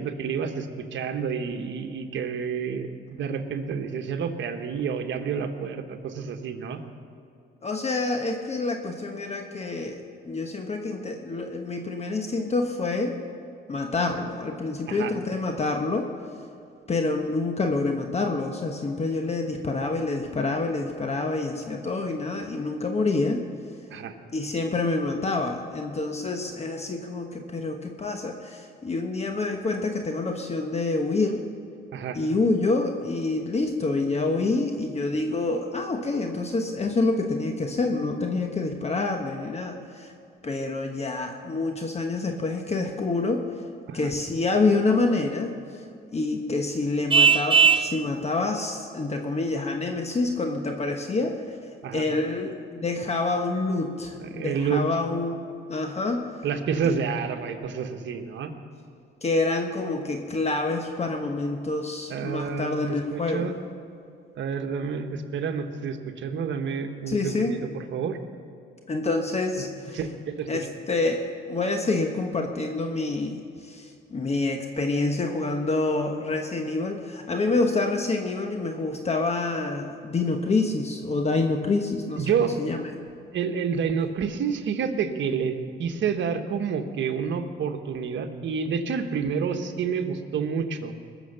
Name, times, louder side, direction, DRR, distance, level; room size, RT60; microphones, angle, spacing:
voice 1, 0.0-6.8 14.9-15.1 23.9-24.1 31.9-32.2 43.9-44.1 51.8-52.0 54.2-54.8 56.4-58.5 62.1-63.5 64.3-68.2 69.6-69.7 69.9-70.6 82.2-82.6 83.3-90.9, right 6 dB, 65° right, 6 dB, 1.3 m, -29 dB
voice 2, 7.6-13.2 13.7-16.1 16.9-23.4 24.3-31.4 32.1-40.1 40.4-43.5 43.9-45.8 46.1-51.6 51.9-55.4 55.7-56.4 56.8-57.0 59.2-63.5 67.1-67.6 68.9-70.0 70.5-82.3 82.6-82.8, left 3 dB, 30° left, 4 dB, 1.2 m, -27 dB
Vehicle horn car horn honking, 47.1-47.9, right 6 dB, 25° right, 0.4 m, -17 dB
21.0 x 7.1 x 6.7 m, 2.5 s
cardioid pair, 90°, 20 cm